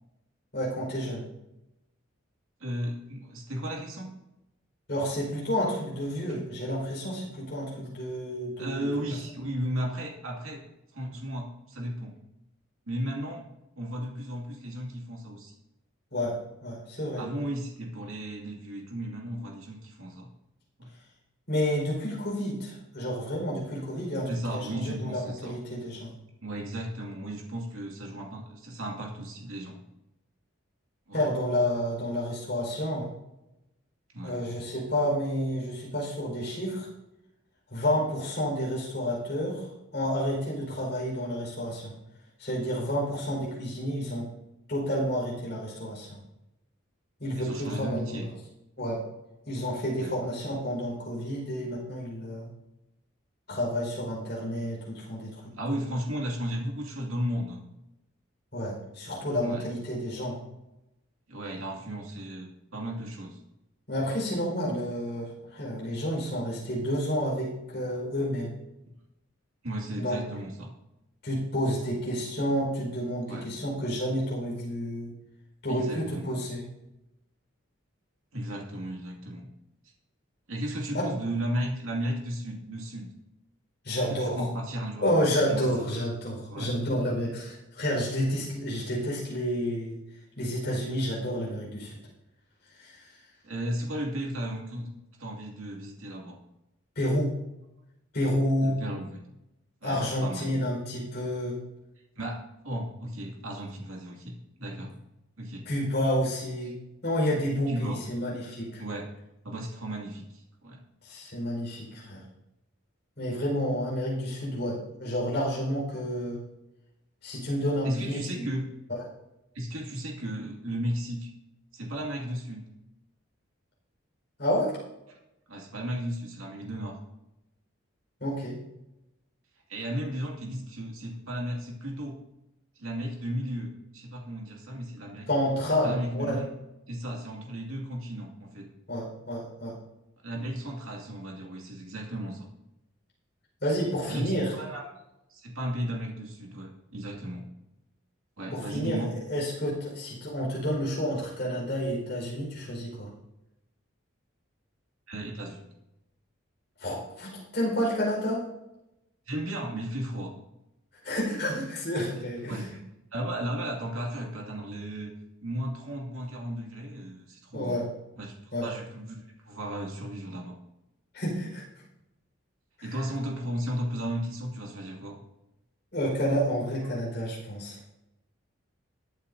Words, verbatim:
Ouais, contagion. Euh, c'était quoi la question? Alors, c'est plutôt un truc de vieux. J'ai l'impression que c'est plutôt un truc de, de, Euh, de oui, personnes. oui, oui, mais après, après, franchement, ça dépend. Mais maintenant, on voit de plus en plus les gens qui font ça aussi. Ouais, ouais, c'est vrai. Avant, oui, c'était pour les, les vieux et tout, mais maintenant, on voit des gens qui font ça. Mais depuis le Covid, genre vraiment depuis le Covid, il y a un C'est truc qui a ça, oui, je changé dans la pense, c'est ça. mentalité des gens. Ouais, exactement. Oui, je pense que ça joue un, pa- ça, ça impacte aussi les gens. Car Voilà. dans la, dans la restauration, Ouais. euh, je sais pas, mais je suis pas sûr des chiffres. vingt pour cent des restaurateurs ont arrêté de travailler dans la restauration. C'est-à-dire vingt pour cent des cuisiniers, ils ont totalement arrêté la restauration. Ils Ils ont veulent plus changé de travailler dans la métier. restauration. Ouais. Ils ont fait des formations pendant le Covid et maintenant ils euh, travaillent sur Internet ou ils font des trucs Ah oui, de... franchement, il a changé beaucoup de choses dans le monde. Ouais. Surtout la Ouais. mentalité des gens. Ouais, il a influencé pas mal de choses. Mais après, c'est normal. euh, frère, les gens, ils sont restés deux ans avec euh, eux-mêmes. Ouais, c'est Donc, exactement ça. tu te poses des questions, tu te demandes des Ouais, questions que jamais tu aurais pu, t'aurais pu te exactement. poser. Exactement, exactement. Et qu'est-ce que tu penses Ah, de l'Amérique, l'Amérique du Sud, du Sud? Est-ce que tu comptes j'adore. partir un jour Oh, là-bas? Ouais, c'est j'adore, ça. j'adore, Ouais. j'adore l'Amérique. Frère, je déteste, je déteste les, les États-Unis, j'adore l'Amérique du Sud. Euh, c'est quoi le pays que tu as, que tu as envie de visiter là-bas? Pérou, Le Pérou, Pérou, oui. Ouais, ça, c'est pas mal. Argentine un petit peu, Bah, oh, ok. Argentine, vas-y, ok. D'accord. Ok. Cuba aussi. Non, il y a des beaux pays, Cuba. c'est magnifique. Ouais. Là-bas, c'est trop magnifique. Ouais. C'est magnifique, frère. Mais vraiment, Amérique du Sud, ouais. Genre largement que si tu me donnes un Est-ce que tu billet sais qui... que, Ouais. est-ce que tu sais que le Mexique, c'est pas l'Amérique du Sud? Ah ouais? Ouais, c'est pas l'Amérique du Sud, c'est l'Amérique du Nord. Ok. Et il y a même des gens qui disent que c'est pas l'Amérique, c'est plutôt c'est l'Amérique de milieu. Je sais pas comment dire ça, mais c'est l'Amérique, c'est pas Centrale, l'Amérique du ouais. Nord. C'est ça, c'est entre les deux continents, en fait. Ouais, ouais, ouais. L'Amérique centrale, si on va dire, oui, c'est exactement ça. Vas-y, pour Le Mexique, c'est finir, pas un, c'est pas un pays d'Amérique du Sud, ouais, exactement. Ouais, pour vas-y, finir, dis-moi. est-ce que t- si t- on te donne le choix entre Canada et États-Unis, tu choisis quoi? Euh, États-Unis. Fran- T'aimes pas le Canada? J'aime bien, mais il fait froid. C'est vrai. Ouais. Là-bas, là-bas, la température, elle peut atteindre les moins trente, moins quarante degrés, euh, c'est trop. Ouais, Ouais, je pense ouais. pas que je, je vais pouvoir euh, survivre là-bas. Et toi, si on te, pro- si on te pose la même question, tu vas choisir quoi? Euh, Cana- en vrai, Canada, je pense.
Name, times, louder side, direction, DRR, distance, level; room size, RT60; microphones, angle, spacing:
voice 1, 0.5-1.2 4.9-8.9 16.1-16.3 16.6-17.2 21.5-26.1 31.1-33.1 34.2-36.9 37.7-39.7 39.9-41.9 42.4-44.3 44.7-46.1 47.2-48.3 48.8-49.0 49.5-52.5 53.5-55.4 55.7-55.8 58.5-60.4 63.9-68.5 70.0-70.2 71.2-75.1 75.6-76.7 80.9-81.1 83.8-84.5 85.0-90.0 90.4-91.9 92.8-93.1 96.9-97.3 98.1-98.8 99.8-101.5 105.6-106.7 107.0-108.8 111.0-112.2 113.2-116.4 117.2-118.5 118.9-119.0 124.4-124.7 128.2-128.6 135.3-136.4 138.9-139.7 143.6-144.5 148.5-153.1 156.8-158.4 161.0-162.6 167.5-167.9 168.5-168.7 171.1-171.6 172.8-173.0 175.9-177.8, equal, 50° left, -4 dB, 4.8 m, -30 dB
voice 2, 2.6-4.1 8.6-10.6 10.9-12.1 12.9-13.4 13.8-15.5 17.2-20.3 20.8-20.9 24.3-25.5 26.4-29.8 31.1-31.3 34.1-34.4 47.4-48.3 49.9-50.3 55.6-57.6 59.4-59.7 61.3-63.4 69.6-70.7 73.2-73.5 75.7-76.4 78.3-79.5 80.5-83.1 84.1-85.1 85.5-85.9 86.5-86.7 93.4-94.9 95.2-96.4 98.6-99.2 99.8-100.6 102.2-102.4 102.6-104.9 105.4-105.7 106.6-106.7 107.7-108.0 108.8-109.1 109.4-110.8 113.3-113.5 117.8-118.6 119.5-121.3 121.7-122.6 125.5-127.0 129.7-132.2 132.8-135.3 135.8-136.5 136.9-138.7 140.2-142.5 144.0-144.8 145.3-147.4 148.4-149.1 155.1-155.6 156.8-156.9 159.3-160.3 162.5-162.6 163.1-165.1 165.4-167.8 168.2-168.3 168.6-170.5 172.8-175.2, right 1 dB, 90° right, -1 dB, 2.4 m, -35 dB
21.0 x 8.8 x 2.7 m, 0.90 s
head